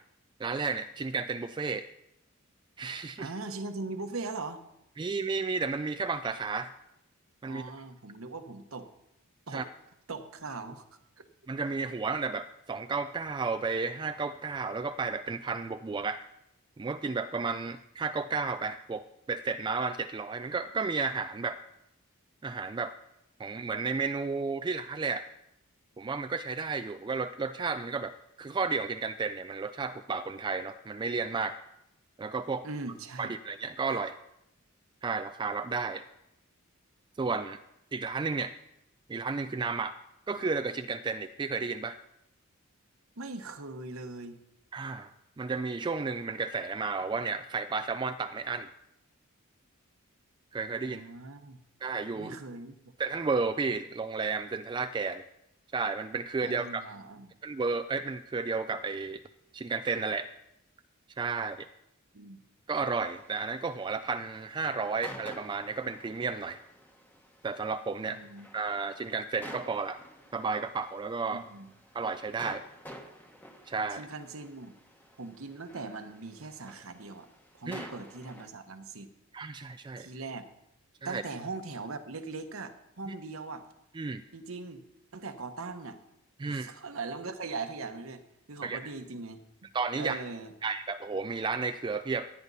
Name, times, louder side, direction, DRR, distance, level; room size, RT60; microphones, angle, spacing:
voice 1, 0.4-1.9 2.8-3.3 5.0-6.7 7.4-7.6 9.5-9.6 11.5-16.3 16.8-21.6 22.4-22.9 23.4-25.2 26.0-31.6 32.2-32.6 33.2-34.2 35.0-36.0 37.2-37.6 37.9-38.5 39.1-39.9 40.3-42.0 44.7-45.1 45.4-48.7 50.5-51.0 51.8-52.4 53.0-55.2 55.7-56.8 57.4-59.2 59.5-60.3 61.2-61.7 62.7-66.6 67.4-68.2 68.5-70.0 70.3-71.4 71.9-72.6 73.7-74.1 77.7-77.9 79.3-80.1 81.0-81.2 83.1-83.2 83.9-84.2 86.4-86.7 88.6-88.8 89.7-90.2 90.6-92.3, right 4 dB, 20° right, 9 dB, 0.3 m, -32 dB
voice 2, 3.2-4.6 7.5-8.9 9.5-9.6 10.1-10.8 11.2-11.3 32.6-33.3 43.2-44.4 50.8-51.6 52.1-52.8 56.4-57.3 62.1-62.4 68.1-68.5 71.3-71.7 73.9-74.7 75.2-77.3 77.6-79.1 80.0-80.4 81.0-82.7 83.0-83.6 84.3-84.8 85.1-86.0 86.5-88.2 88.5-89.4 90.0-90.5, right 3 dB, 70° right, 8 dB, 1.1 m, -40 dB
sound 1, 62.8-78.5, equal, 10° left, 1.3 m, -51 dB
15.5 x 9.7 x 4.1 m, 0.83 s
head